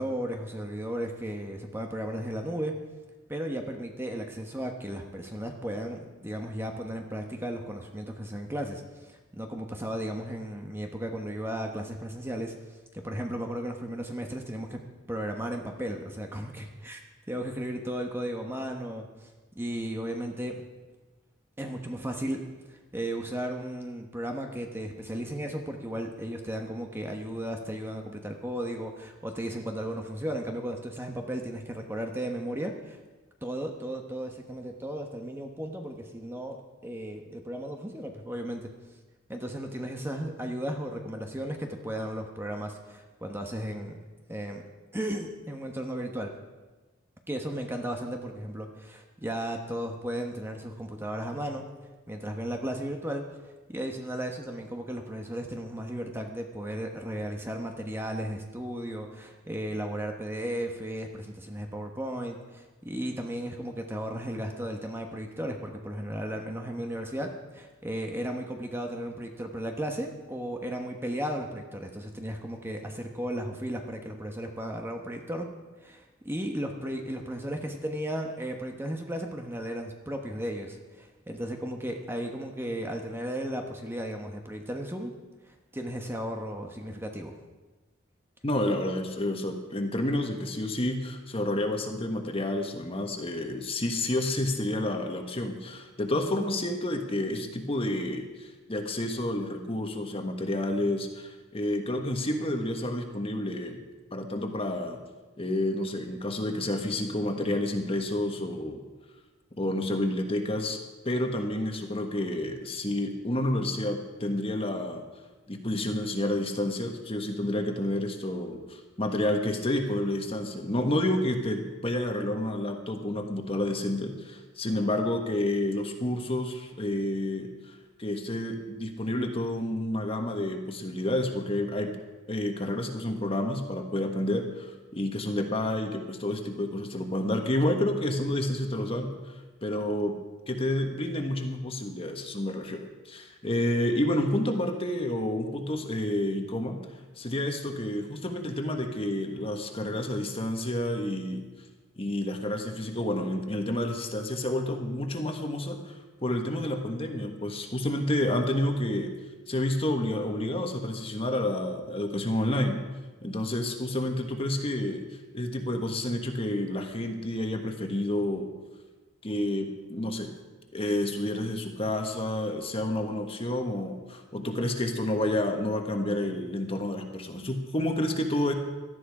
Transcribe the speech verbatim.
o servidores que se puedan programar desde la nube, pero ya permite el acceso a que las personas puedan, digamos, ya poner en práctica los conocimientos que se dan en clases. No como pasaba, digamos, en mi época cuando iba a clases presenciales, que por ejemplo me acuerdo que en los primeros semestres teníamos que programar en papel, o sea, como que teníamos que escribir todo el código a mano, y obviamente es mucho más fácil eh, usar un programa que te especialice en eso, porque igual ellos te dan como que ayudas, te ayudan a completar el código, o te dicen cuando algo no funciona. En cambio, cuando tú estás en papel tienes que recordarte de memoria todo, todo, todo, exactamente todo, hasta el mínimo punto, porque si no, eh, el programa no funciona, pues obviamente. Entonces no tienes esas ayudas o recomendaciones que te pueden dar los programas cuando haces en, eh, en un entorno virtual. Que eso me encanta bastante, por ejemplo, ya todos pueden tener sus computadoras a mano mientras ven la clase virtual, y adicional a eso también como que los profesores tenemos más libertad de poder realizar materiales de estudio, eh, elaborar P D Fs, presentaciones de PowerPoint, y también es como que te ahorras el gasto del tema de proyectores, porque por lo general, al menos en mi universidad, eh, era muy complicado tener un proyector para la clase, o era muy peleado los proyectores, entonces tenías como que hacer colas o filas para que los profesores puedan agarrar un proyector. Y los, y los profesores que sí tenían eh, proyectores en su clase, por lo general eran propios de ellos. Entonces como que ahí como que al tener la posibilidad, digamos, de proyectar en Zoom, tienes ese ahorro significativo. No, la verdad, es, o sea, en términos de que sí o sí se ahorraría bastante materiales o demás, eh, sí, sí o sí sería la, la opción. De todas formas, siento de que ese tipo de, de acceso a los recursos, a materiales, eh, creo que siempre debería estar disponible para tanto para, eh, no sé, en caso de que sea físico, materiales impresos o, o no sé, bibliotecas, pero también eso creo que si una universidad tendría la disposición de enseñar a distancia, sí o sí tendría que tener esto, material que esté disponible a distancia. No, no digo que te vayan a arreglar una laptop o una computadora decente, sin embargo que los cursos, eh, que esté disponible toda una gama de posibilidades, porque hay eh, carreras que usan programas para poder aprender y que son de paga y que pues todo ese tipo de cosas te lo pueden dar, que igual creo que estando a distancia te lo dan, pero que te brinden muchas más posibilidades, a eso me refiero. Eh, y bueno, un punto aparte o un punto eh, y coma sería esto, que justamente el tema de que las carreras a distancia y, y las carreras de físico, bueno, en, en el tema de las distancias se ha vuelto mucho más famosa por el tema de la pandemia, pues justamente han tenido que, se ha visto obliga- obligados a transicionar a la educación online. Entonces, justamente, ¿tú crees que ese tipo de cosas han hecho que la gente haya preferido que, no sé, eh, estudiar desde su casa sea una buena opción, o, o tú crees que esto no vaya, no va a cambiar el entorno de las personas? ¿Tú cómo crees que todo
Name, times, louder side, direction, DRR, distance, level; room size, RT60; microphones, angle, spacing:
voice 1, 0.0-2.7 3.3-12.5 12.9-14.8 15.1-17.0 17.3-20.7 21.6-22.4 22.7-33.0 33.4-38.7 39.3-44.0 44.3-44.6 44.9-46.3 47.3-51.6 52.1-75.5 75.8-85.1 85.5-87.4, right 1 dB, 10° right, 3 dB, 1.1 m, -35 dB
voice 2, 88.4-103.8 104.1-105.0 105.4-108.8 109.6-110.8 111.0-115.0 115.5-131.9 132.3-139.1 139.6-140.2 140.5-146.8 147.2-151.5 152.0-159.1 159.5-162.8 163.2-165.0 165.3-168.5 169.2-170.3 170.7-178.5, left 1 dB, 30° left, 4 dB, 1.5 m, -29 dB
17.5 x 13.0 x 4.9 m, 1.2 s
head